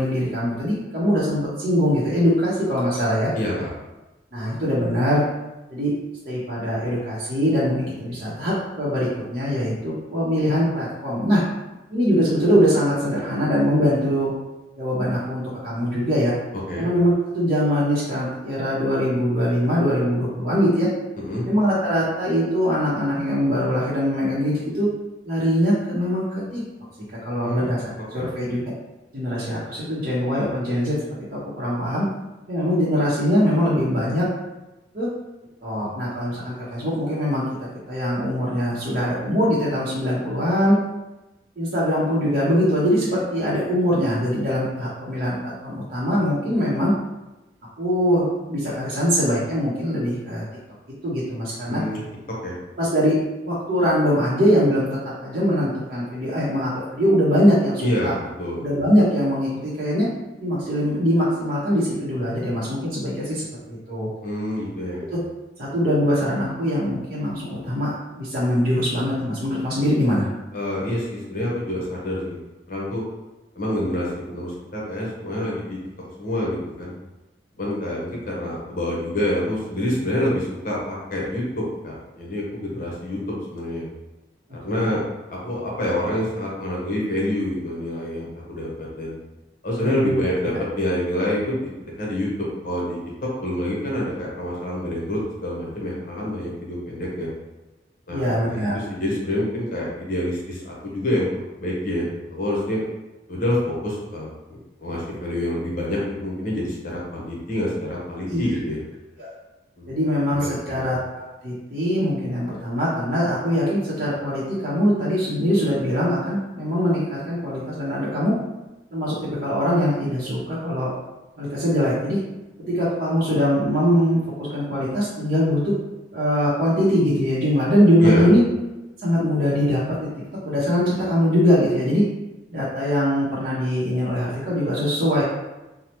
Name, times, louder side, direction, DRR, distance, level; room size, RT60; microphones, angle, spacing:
voice 1, 0.0-3.3 4.3-5.2 5.7-5.9 6.3-11.4 11.9-14.3 14.8-16.3 16.8-20.9 21.4-24.9 25.3-26.2 26.5-26.6 27.2-27.8 28.1-28.6 29.1-32.1 32.5-34.3 34.9-35.1 35.6-37.4 37.9-40.8 41.6-46.9 47.8-50.5 51.0-51.8 52.8-53.2 53.4-58.1 58.6-60.1 60.4-64.1 65.0-65.2 65.6-70.3 84.6-84.9 89.8-90.2 98.1-98.7 108.3-108.4 109.2-109.3 109.9-118.3 118.9-120.9 121.4-122.2 122.6-125.7 126.1-128.4 129.0-130.1 130.4-132.0 132.5-135.2, equal, 50° right, -9 dB, 0.7 m, -22 dB
voice 2, 3.3-3.7 16.7-16.9 21.2-21.5 27.4-27.7 28.1-28.3 51.7-52.0 52.4-52.5 57.8-58.6 64.2-65.1 70.5-72.4 72.7-73.0 73.6-75.8 76.2-76.9 77.6-83.2 83.5-83.8 84.5-85.0 85.3-89.1 89.6-91.7 92.0-93.0 93.4-97.3 98.1-101.3 101.5-102.8 103.3-108.8 109.8-109.9 110.4-110.8 128.0-128.3, left 1 dB, 50° left, -4 dB, 0.8 m, -27 dB
3.1 x 2.0 x 2.8 m, 1.0 s
head